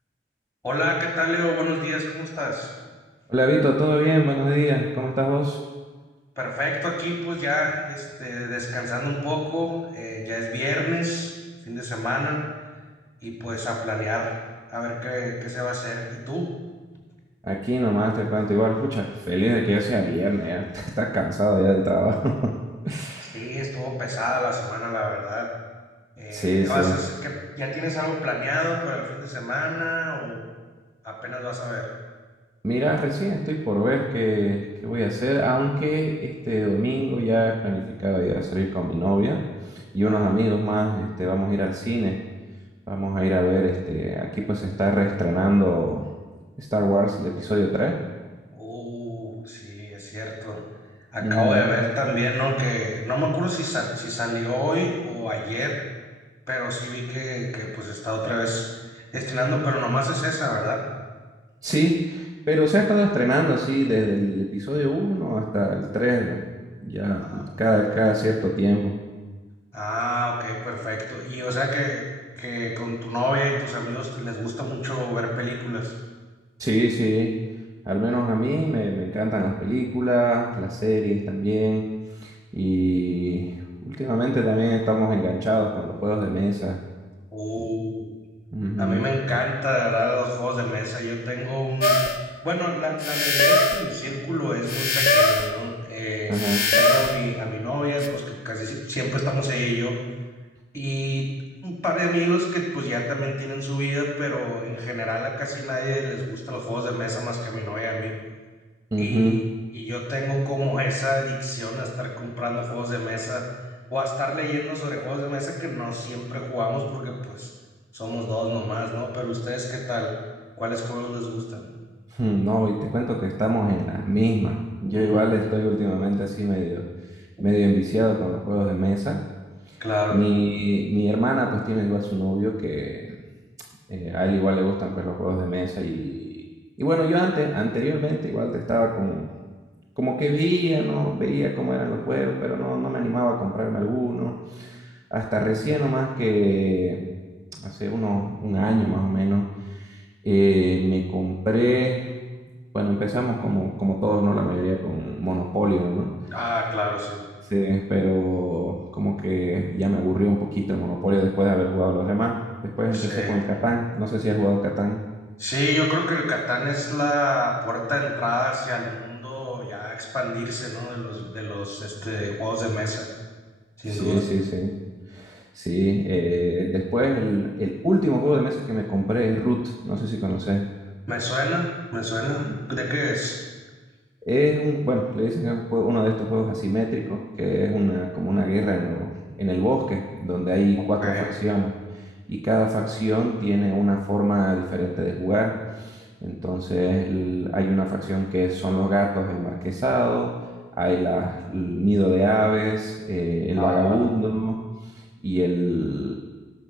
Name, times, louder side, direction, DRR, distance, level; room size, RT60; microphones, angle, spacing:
voice 1, 0.6-2.7 6.4-11.3 11.6-12.5 13.2-14.3 14.7-16.5 23.3-25.5 26.2-30.4 31.0-31.9 40.0-40.3 48.5-50.6 51.1-55.8 56.5-60.8 67.2-67.5 69.7-72.0 72.4-75.9 87.3-88.1 88.8-96.3 96.8-100.0 100.7-101.3 101.6-108.2 109.0-109.4 109.7-113.4 113.9-117.5 117.9-120.1 120.6-121.7 124.9-125.4 127.4-127.5 129.8-130.2 156.3-157.2 162.9-163.4 165.4-173.1 173.8-174.2 181.1-183.4 191.0-191.3 203.6-204.0, left 1 dB, 15° left, -2 dB, 2.2 m, -27 dB
voice 2, 3.3-5.6 17.4-22.5 22.8-23.5 26.3-26.9 32.6-39.4 39.6-42.2 42.9-46.0 46.6-48.0 51.2-51.7 61.6-66.4 66.8-68.9 76.6-77.3 77.9-81.9 82.2-86.8 88.5-89.0 96.3-96.6 108.9-109.4 122.1-126.8 127.4-129.2 129.7-129.8 130.1-133.1 133.9-136.4 136.8-139.3 140.0-147.0 147.5-152.1 152.7-156.1 157.5-165.0 173.9-174.7 175.1-180.6 182.5-182.6 184.2-189.1 189.4-191.7 191.9-192.0 192.3-200.3 200.8-204.6 205.2-206.2, equal, 20° right, 1 dB, 0.7 m, -23 dB
sound 1, 91.8-92.2 93.0-93.8 94.7-95.5 96.3-97.2 98.0-98.1, left 2 dB, 55° left, 0.9 m, -20 dB
17.5 x 6.0 x 4.9 m, 1.3 s
head